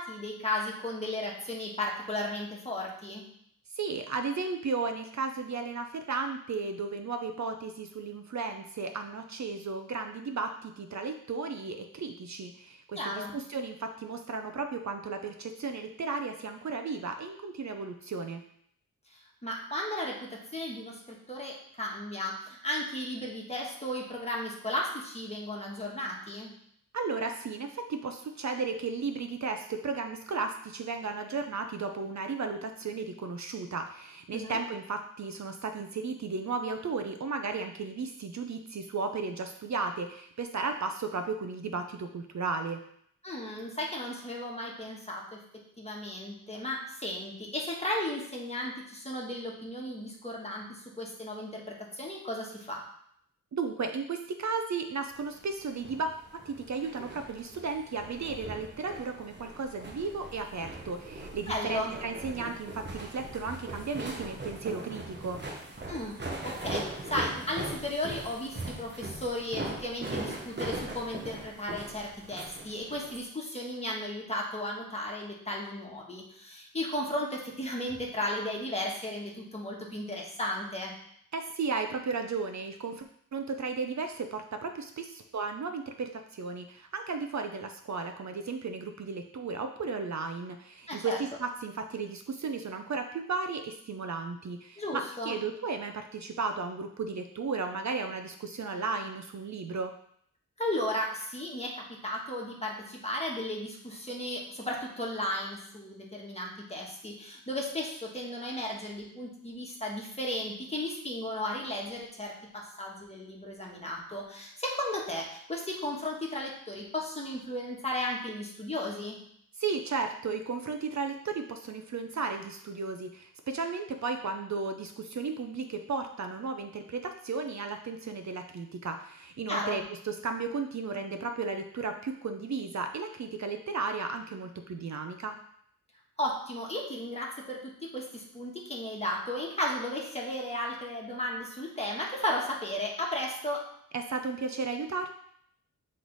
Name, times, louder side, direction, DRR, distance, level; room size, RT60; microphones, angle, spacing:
voice 1, 0.0-3.3 13.0-13.3 19.1-26.5 34.3-34.6 43.2-52.8 61.5-61.9 65.9-80.9 90.9-91.2 94.8-95.4 100.6-119.2 129.5-129.8 136.2-143.6, left 1 dB, 20° left, -2 dB, 1.3 m, -35 dB
voice 2, 3.7-18.4 26.9-42.8 53.5-65.4 81.3-99.9 119.6-135.4 143.9-145.1, right 4 dB, 55° right, 6 dB, 0.5 m, -34 dB
sound 1, 55.3-73.2, right 2 dB, 30° right, 0.9 m, -40 dB
7.7 x 3.2 x 3.9 m, 0.67 s
wide cardioid pair, 115°, 34 cm